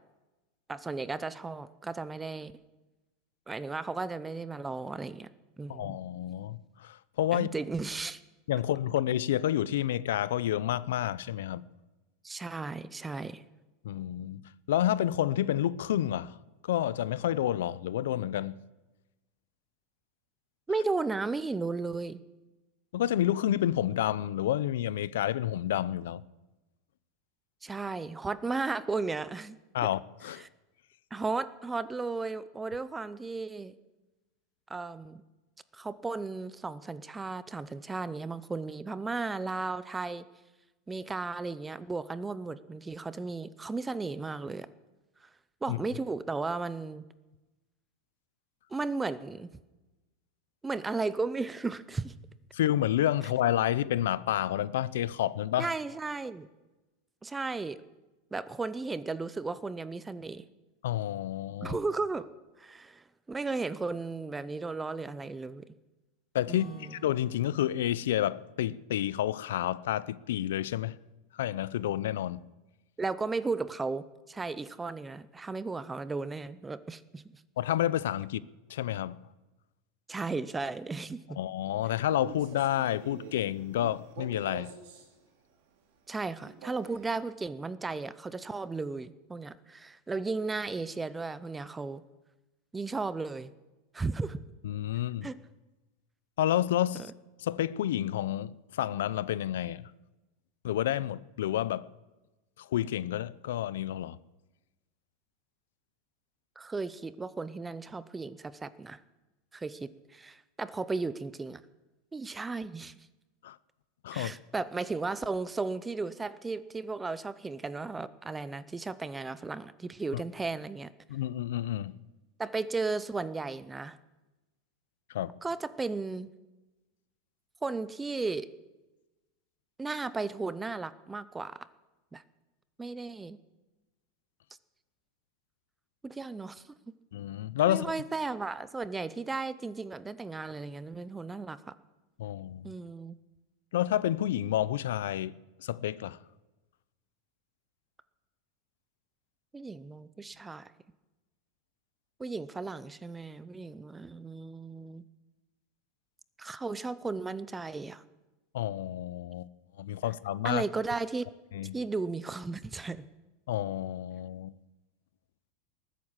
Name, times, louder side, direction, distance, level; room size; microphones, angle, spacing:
voice 1, 0.7-2.5 3.5-5.3 5.6-6.0 7.3-8.2 12.2-13.4 20.7-22.2 27.6-29.6 30.4-30.5 31.1-33.7 34.7-35.2 35.7-40.3 40.9-44.7 45.6-47.0 48.7-49.5 50.6-52.1 55.6-56.5 57.2-57.8 58.3-60.4 61.6-62.3 62.6-65.6 66.5-67.0 73.0-77.2 80.1-81.4 86.1-92.0 92.7-93.5 93.9-94.4 95.2-95.5 106.6-109.0 109.5-111.6 112.1-112.9 114.1-120.9 122.4-124.0 125.4-126.3 127.6-128.5 129.8-131.7 132.1-132.2 132.8-133.4 136.0-136.6 137.7-141.7 142.6-143.2 149.5-150.7 152.2-155.0 156.4-158.0 160.4-161.3 161.7-163.1, right 3 dB, 10° right, 0.4 m, -35 dB
voice 2, 5.7-7.5 8.5-11.6 13.8-16.3 16.6-18.6 22.9-26.2 29.7-30.4 45.7-45.8 52.5-55.7 60.8-61.8 66.3-71.0 71.3-72.4 77.6-78.4 78.7-79.2 81.4-84.7 94.6-95.3 96.4-97.1 97.4-99.9 100.6-101.9 102.6-104.2 113.4-113.6 114.0-114.3 121.1-121.9 125.1-125.3 137.1-137.9 142.2-142.7 143.7-146.2 158.5-159.5 159.8-160.6 161.5-161.8 163.5-164.5, left 12 dB, 90° left, 0.6 m, -29 dB
Acoustic guitar / Strum, 66.5-70.5, left 1 dB, 50° left, 2.4 m, -55 dB
Male speech man speaking, 82.0-85.1 86.5-87.1, right 6 dB, 50° right, 2.8 m, -47 dB
19.5 x 9.4 x 7.4 m
supercardioid pair, 175°, 0 cm